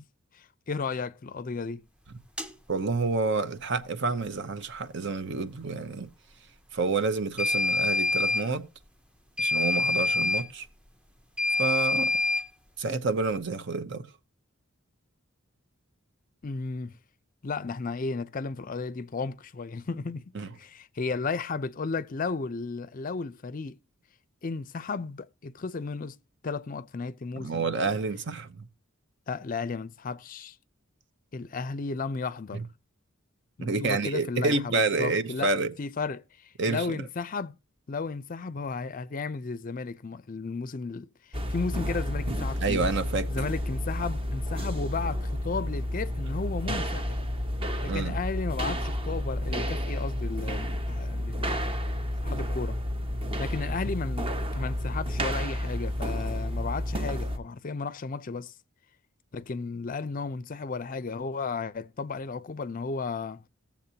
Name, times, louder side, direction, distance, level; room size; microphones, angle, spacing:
voice 1, 0.3-1.8 16.4-16.9 17.4-20.2 20.6-23.8 24.4-26.2 26.4-28.0 29.3-30.6 31.3-32.6 33.6-35.5 35.8-37.5 37.9-42.8 43.3-47.2 47.8-52.8 53.4-58.5 59.3-63.4, left 4 dB, 40° left, 0.5 m, -34 dB
sound 1, 2.4-2.5 7.4-8.5 9.4-10.5 11.4-12.5, left 3 dB, 5° right, 0.6 m, -26 dB
voice 2, 2.7-6.1 6.7-8.6 9.4-10.7 11.6-12.1 12.8-14.1 20.3-20.5 27.4-28.7 32.5-32.6 33.6-35.7 36.6-37.0 42.6-43.3 47.9-48.2, right 3 dB, 55° right, 0.8 m, -29 dB
sound 2, 41.3-57.4, equal, 25° right, 0.9 m, -31 dB
18.0 x 7.3 x 2.8 m
head